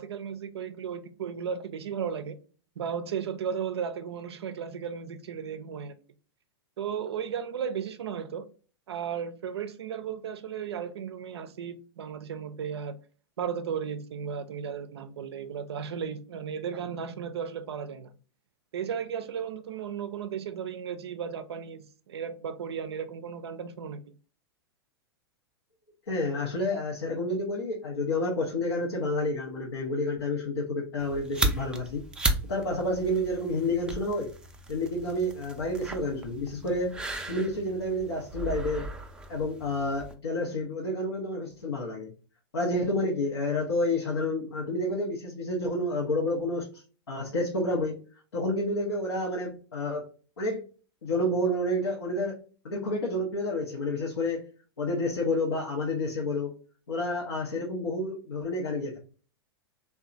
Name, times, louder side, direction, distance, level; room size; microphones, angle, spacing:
voice 1, 0.0-2.4 2.8-5.9 6.8-8.4 8.9-13.0 13.4-18.1 18.7-24.0, right 7 dB, 80° right, 0.4 m, -35 dB
voice 2, 26.1-32.1 32.5-34.3 34.7-36.9 37.3-38.9 39.3-42.1 42.5-46.7 47.1-48.0 48.3-50.1 50.4-50.7 51.0-52.4 52.6-54.4 54.8-56.5 56.9-59.0, left 1 dB, 85° left, 0.7 m, -29 dB
sound 1, 31.0-40.1, right 2 dB, 5° right, 0.4 m, -35 dB
2.8 x 2.2 x 2.4 m
hypercardioid pair, 105°, 13 cm